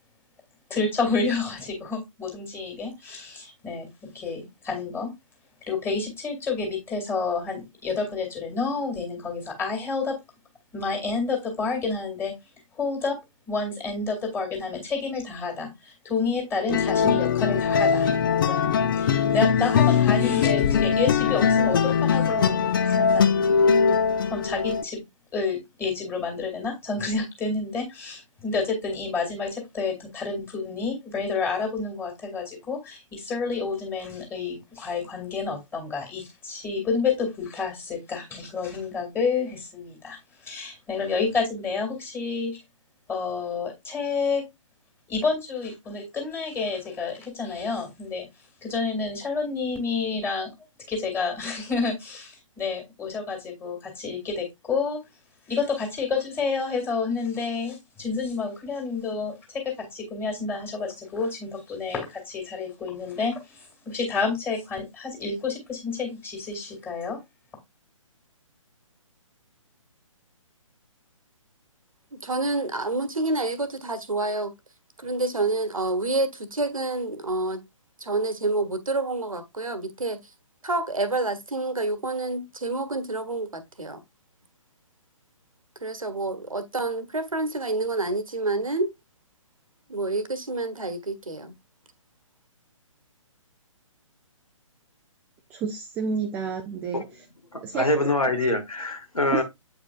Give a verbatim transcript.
들쳐 올려가지고 못 움직이게 네 이렇게 가는 거. 그리고 백이십칠 쪽에 밑에서 한 여덟 번째 줄에 no 되는 거기서 I held up my end of the bargain 하는데 hold up one's end of the bargain 하면 책임을 다하다. 동의에 따른 자신의 역할을 다하다. 내가 나 할 거 다 했는데 얘 집이 없으면 어떡하냐고 생각나. 그럼 자기 집을 얘 집으로 만들어야 되나? 전 그 생각도 했는데 근데 어쨌든 이 마지막 챕터의 또 다른 부분이 레이더를 알아보는 것 같아가지고 이 surly old man의 과의 관계는 어떤가? 이 집은 왜 또 불탔을까? 네, 그런 생각을 했습니다. 네, 그럼 여기까지인데요. 혹시 어, 책 이번 주 오늘 끝나게 제가 했잖아요. 근데 그 전에는 샬롯님이랑 특히 제가 네 오셔가지고 같이 읽게 됐고. 이것도 같이 읽어주세요 해서 했는데 준수님하고 클레어님도 책을 같이 구매하신다 하셔가지고 지금 덕분에 같이 잘 읽고 있는데 혹시 다음 책 관, 하, 읽고 싶으신 책 혹시 있으실까요? 저는 아무 책이나 읽어도 다 좋아요. 그런데 저는 어, 위에 두 책은 어, 전에 제목 못 들어본 것 같고요. 밑에 Talk Everlasting인가 요거는 제목은 들어본 것 같아요. 그래서 뭐 어떤 프레퍼런스가 있는 건 아니지만은 뭐 읽으시면 다 읽을게요. 좋습니다. 네. I have no idea. Uh,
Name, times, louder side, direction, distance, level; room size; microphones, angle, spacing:
voice 1, 0.7-5.1 5.7-10.2 10.7-12.4 12.8-13.2 13.5-23.7 24.3-25.0 25.3-42.6 43.1-44.5 45.1-48.3 48.6-50.5 50.9-55.0 55.5-67.2, left 4 dB, 10° left, 2.3 m, -29 dB
sound 1, 16.7-24.8, left 6 dB, 40° left, 0.6 m, -21 dB
voice 2, 72.1-74.5 75.0-77.6 78.0-80.3 80.6-84.0 85.8-88.9 89.9-91.5, right 2 dB, 80° right, 1.3 m, -28 dB
voice 3, 95.5-97.3 97.6-97.9 99.3-99.4, right 6 dB, 10° right, 0.3 m, -30 dB
voice 4, 97.5-99.4, left 2 dB, 90° left, 1.8 m, -24 dB
8.3 x 4.9 x 2.4 m
figure-of-eight pair, 135°, 17 cm